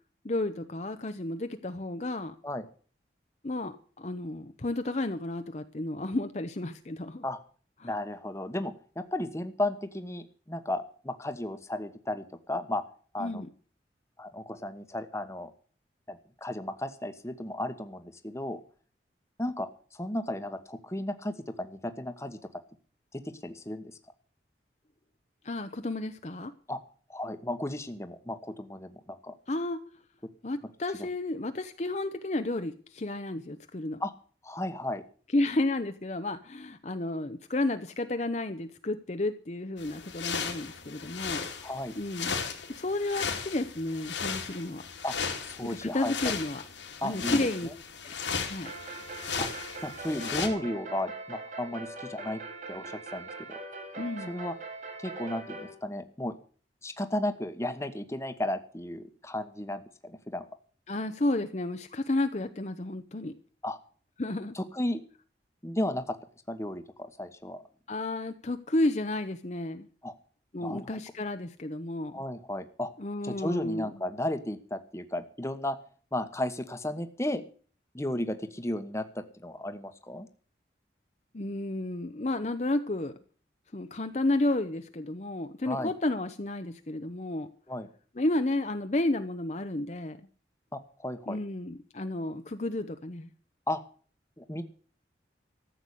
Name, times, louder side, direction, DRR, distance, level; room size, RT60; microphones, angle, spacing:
voice 1, 0.2-2.4 3.4-7.2 7.8-7.9 13.2-13.5 25.4-26.5 29.5-29.8 30.4-34.0 35.3-41.5 42.0-42.4 42.7-44.8 45.6-46.6 47.0-47.7 48.0-48.1 48.5-48.7 54.0-54.4 60.9-63.4 64.2-64.6 67.9-69.9 70.5-72.2 73.0-73.9 81.3-83.1 83.7-87.5 88.1-90.2 91.3-93.3, left 2 dB, 40° left, 8 dB, 0.8 m, -32 dB
voice 2, 7.8-12.8 13.1-13.4 14.2-15.5 16.1-18.6 19.4-22.4 23.1-24.0 26.7-26.8 27.1-29.3 34.0-34.1 34.4-35.0 41.6-41.9 45.0-45.1 45.4-46.1 47.0-47.7 49.4-49.5 49.8-52.4 52.7-53.6 54.3-54.5 55.0-56.4 56.8-60.4 63.6-63.8 64.5-65.0 65.6-66.2 66.5-67.6 70.0-70.1 70.6-71.0 72.1-72.9 73.2-75.8 76.1-77.4 77.9-80.3 85.7-85.9 87.7-87.9 90.7-91.4 93.7-93.8 94.4-94.6, left 1 dB, 15° left, 9 dB, 1.1 m, -34 dB
sound 1, 39.8-50.5, left 6 dB, 85° left, 2.7 m, -36 dB
sound 2, 48.6-55.7, right 3 dB, 45° right, 4.0 m, -41 dB
14.0 x 8.0 x 8.3 m, 0.43 s
head